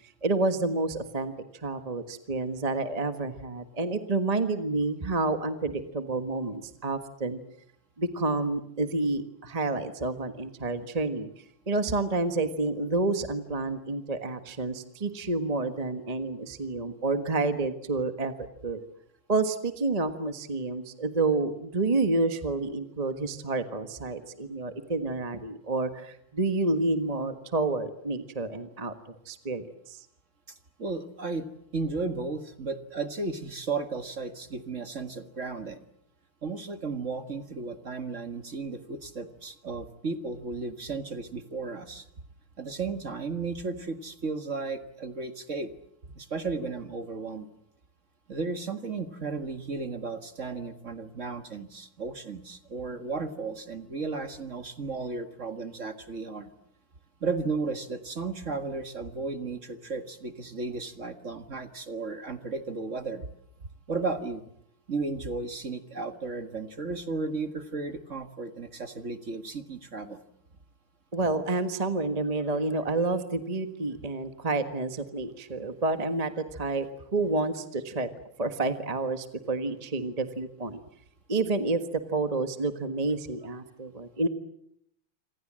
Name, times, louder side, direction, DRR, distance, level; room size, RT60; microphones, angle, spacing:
voice 1, 0.2-1.3 1.6-7.4 8.0-11.3 11.7-18.3 18.6-18.8 19.3-28.9 29.2-30.0 71.1-76.8 77.1-78.1 78.4-80.8 81.3-81.8 82.1-84.3, right 3 dB, 20° right, 9 dB, 1.3 m, -29 dB
voice 2, 30.8-35.8 36.4-42.1 42.6-45.7 46.2-47.5 48.3-56.5 57.2-63.2 63.9-64.4 64.9-70.2, right 4 dB, 35° right, 9 dB, 1.8 m, -34 dB
27.0 x 26.5 x 7.6 m, 0.73 s
omnidirectional pair, 2.4 m